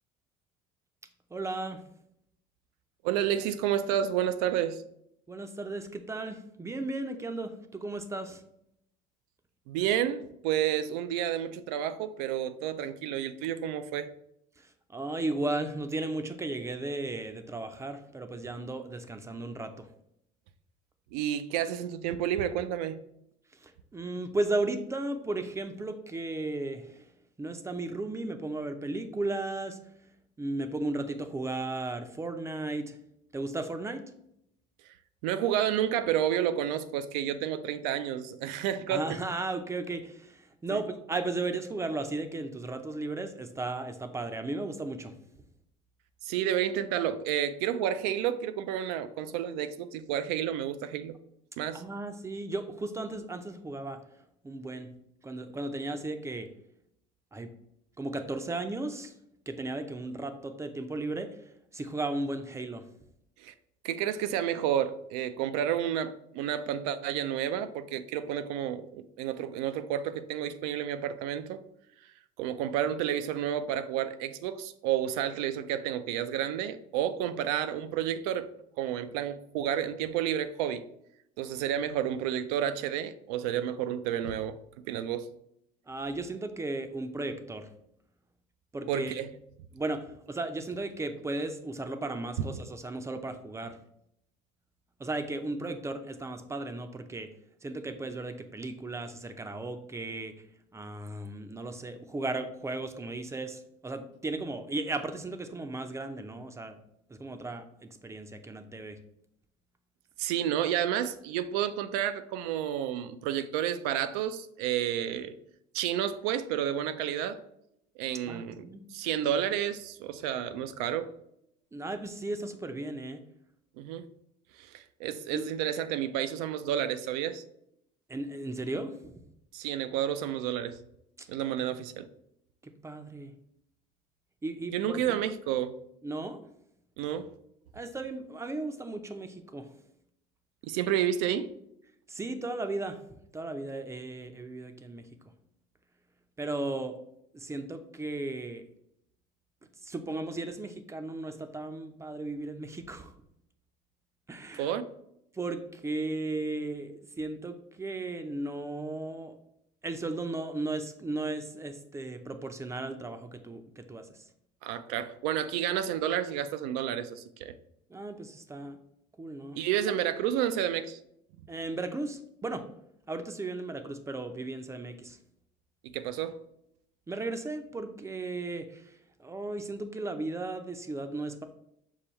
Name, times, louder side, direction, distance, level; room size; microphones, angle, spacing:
voice 1, 1.3-1.8 5.3-8.4 14.6-19.9 23.5-27.1 27.4-29.8 30.4-33.0 33.3-34.0 38.9-45.1 51.7-54.0 54.4-54.9 55.2-56.5 57.3-57.5 58.0-59.1 59.5-62.9 85.9-87.7 88.7-89.2 89.7-93.8 95.0-97.3 97.6-100.5 100.7-106.8 107.1-109.0 118.3-118.9 121.7-123.2 125.3-125.5 128.1-129.1 131.2-131.3 132.6-133.3 134.4-135.2 136.0-136.4 137.7-139.7 142.1-143.0 143.3-145.0 146.4-147.0 147.3-148.6 149.8-153.1 154.3-154.7 155.3-159.4 159.8-164.2 167.9-168.8 169.2-169.6 171.5-172.6 173.1-175.2 177.1-181.5, right 2 dB, 15° right, 0.5 m, -35 dB
voice 2, 3.0-4.8 9.7-14.1 21.1-23.0 35.2-39.0 40.7-40.8 46.2-51.2 51.6-51.8 63.4-63.5 63.8-71.6 72.4-78.5 78.8-80.8 81.4-84.6 84.8-85.3 88.9-89.3 110.2-115.4 115.7-117.4 118.0-121.1 123.8-124.1 124.6-127.4 129.5-130.8 131.3-132.1 134.7-135.7 137.0-137.3 140.6-141.5 154.5-154.9 164.6-167.5 169.5-171.0 175.8-176.4, right 10 dB, 85° right, 0.4 m, -30 dB
5.4 x 2.2 x 4.3 m
supercardioid pair, 100°, 19 cm